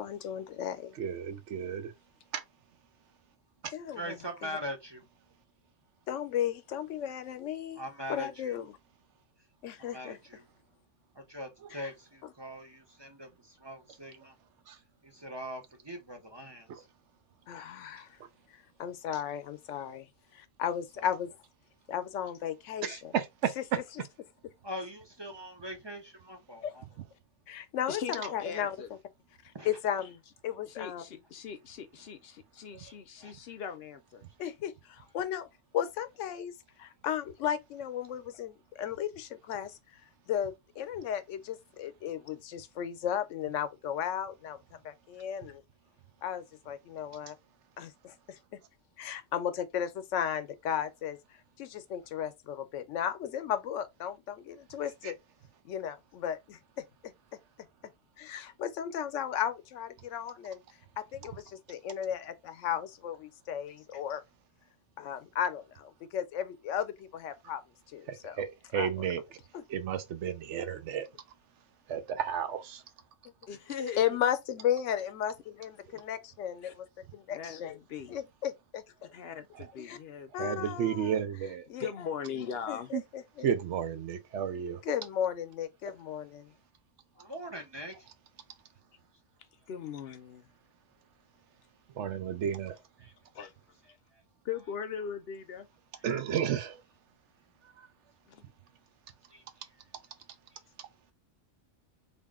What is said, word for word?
I'm doing today. Good, good. Grace, I'm mad at you. Don't be. Don't be mad at me. I'm mad what at I you. Do? I'm mad at you. I tried to text you, call you, send up a smoke signal. You said, oh, forget Brother Lance. I'm sorry. I'm sorry. I was, I was, I was on vacation. Oh, you still on vacation? My fault. No, it's she okay. No, it's okay. It's um, it was um, she she she she she she she she she don't answer. Well, no. Well, some days, um, like you know, when we was in in leadership class, the internet it just it, it would just freeze up, and then I would go out, and I would come back in, and I was just like, you know what, I'm gonna take that as a sign that God says you just need to rest a little bit. Now, I was in my book. Don't don't get it twisted, you know, but. But sometimes I, I would try to get on, and I think it was just the internet at the house where we stayed, or um, I don't know, because every other people have problems too. So, hey, hey Nick, it must have been the internet at the house. It must have been. It must have been the connection. It was the connection. Had to be. Had to be. Had to be the internet. Yeah. Good morning, y'all. Good morning, Nick. How are you? Good morning, Nick. Good morning. Morning, Nick. Good morning. Morning, Ladina. Good morning, Ladina.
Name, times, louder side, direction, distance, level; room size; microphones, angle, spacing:
voice 1, 0.0-1.0 3.7-4.2 6.1-7.8 8.1-8.6 9.6-10.2 17.5-18.2 18.5-21.3 21.9-23.1 23.6-23.7 26.6-26.7 27.5-28.0 28.3-28.8 29.4-31.0 34.4-35.5 35.7-40.0 40.3-45.6 46.2-47.4 47.8-48.4 49.0-55.2 55.6-57.1 58.2-60.6 61.0-64.2 65.0-67.6 67.9-68.4 68.7-68.9 69.5-69.6 74.0-76.9 77.1-77.8 78.1-78.8 79.8-80.0 80.3-81.2 81.7-81.9 82.7-83.5 84.8-86.5, left 9 dB, 90° left, 0.9 m, -35 dB
voice 2, 1.0-1.9 2.3-2.4 3.6-3.7 14.7-14.8 16.7-16.8 22.8-23.8 32.7-32.8 55.0-55.1 68.1-69.2 69.7-71.1 71.9-72.8 79.6-79.7 80.4-81.6 82.9-83.0 83.4-84.8 92.0-92.8 96.0-96.8 97.8-97.9, right 8 dB, 75° right, 0.9 m, -33 dB
voice 3, 3.9-5.1 7.7-8.6 9.4-9.5 9.8-10.5 11.1-14.4 15.0-16.9 21.0-21.1 22.2-22.5 24.6-26.8 29.5-29.7 31.9-32.1 32.8-33.3 87.1-88.1 93.0-93.1 93.8-94.2 96.0-96.1 99.3-99.8 100.5-100.6, equal, 25° right, 0.6 m, -43 dB
voice 4, 27.9-28.9 30.7-34.2 63.9-64.0 73.5-74.0 75.9-76.0 76.6-76.7 77.3-78.1 79.1-80.3 80.6-80.8 81.8-82.9 89.7-90.5 93.3-93.5 94.4-95.7 98.3-98.5, left 7 dB, 65° left, 0.7 m, -40 dB
3.5 x 2.5 x 3.5 m
omnidirectional pair, 1.2 m